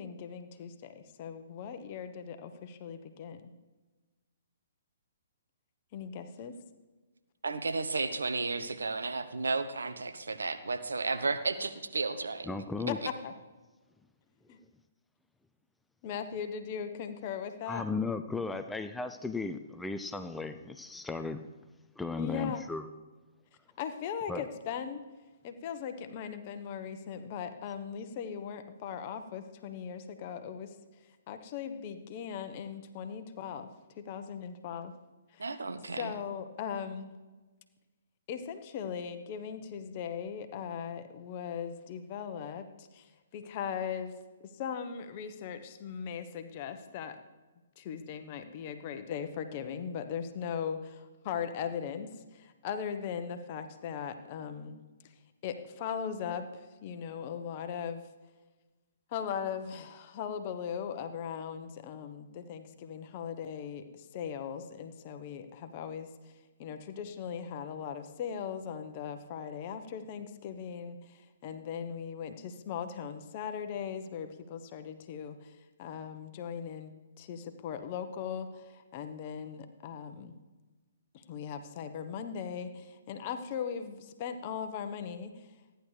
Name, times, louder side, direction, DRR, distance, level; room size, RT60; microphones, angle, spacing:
voice 1, 0.0-3.5 5.9-6.6 12.9-13.0 13.2-13.3 14.5-14.6 16.0-17.8 22.2-22.6 23.8-25.0 25.4-33.7 34.0-34.9 35.3-35.6 36.0-37.1 38.3-44.1 44.4-47.2 47.8-55.1 55.4-58.0 59.1-80.4 81.1-85.6, left 7 dB, 40° left, 9 dB, 1.0 m, -39 dB
voice 2, 7.4-12.5 12.8-12.9 35.4-36.1, right 3 dB, 80° right, 10 dB, 0.9 m, -33 dB
voice 3, 12.5-13.0 17.7-21.4 22.0-22.9 24.3-24.4, left 4 dB, 5° left, 9 dB, 0.4 m, -35 dB
14.0 x 10.5 x 3.3 m, 1.2 s
hypercardioid pair, 135°, 0 cm